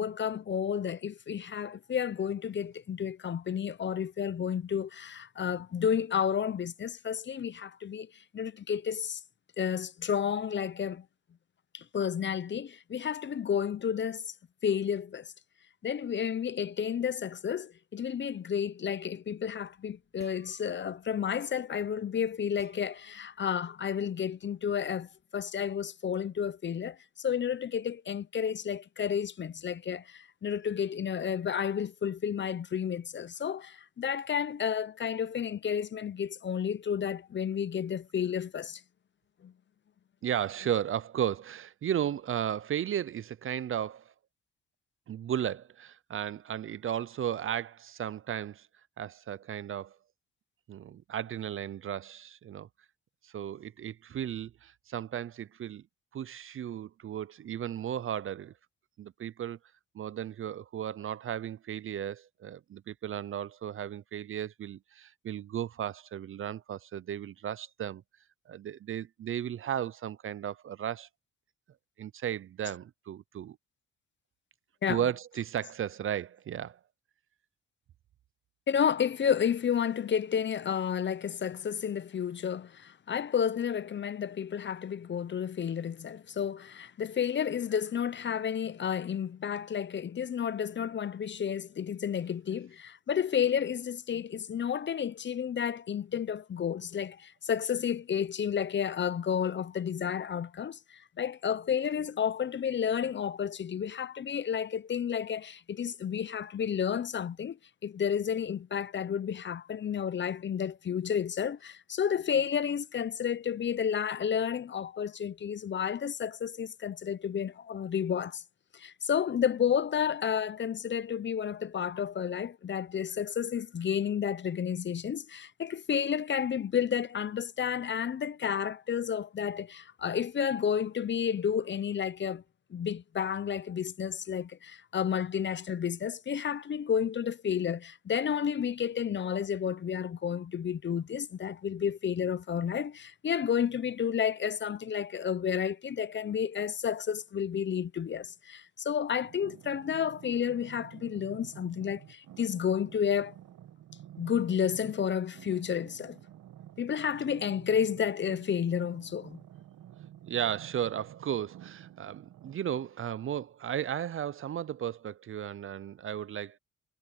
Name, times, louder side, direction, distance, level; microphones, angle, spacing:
voice 1, 0.0-9.2 9.6-11.0 11.7-14.3 14.6-15.3 15.8-38.8 39.4-39.5 74.8-75.0 78.7-107.6 107.8-118.4 118.7-132.4 132.7-153.4 154.2-156.2 156.8-159.4, left 8 dB, 40° left, 0.7 m, -31 dB
sound 1, 19.5-19.6 19.9-21.0 21.3-21.6 22.6-23.3, right 3 dB, 25° right, 6.9 m, -58 dB
voice 2, 40.2-44.1 45.1-48.7 49.0-50.0 50.7-52.7 53.2-55.8 56.1-58.5 59.0-59.6 59.9-68.0 68.5-71.1 72.0-73.6 74.9-76.8 160.3-166.6, right 10 dB, 45° right, 0.5 m, -35 dB
sound 2, 149.2-162.6, right 12 dB, 75° right, 1.5 m, -51 dB
cardioid pair, 90°, 30 cm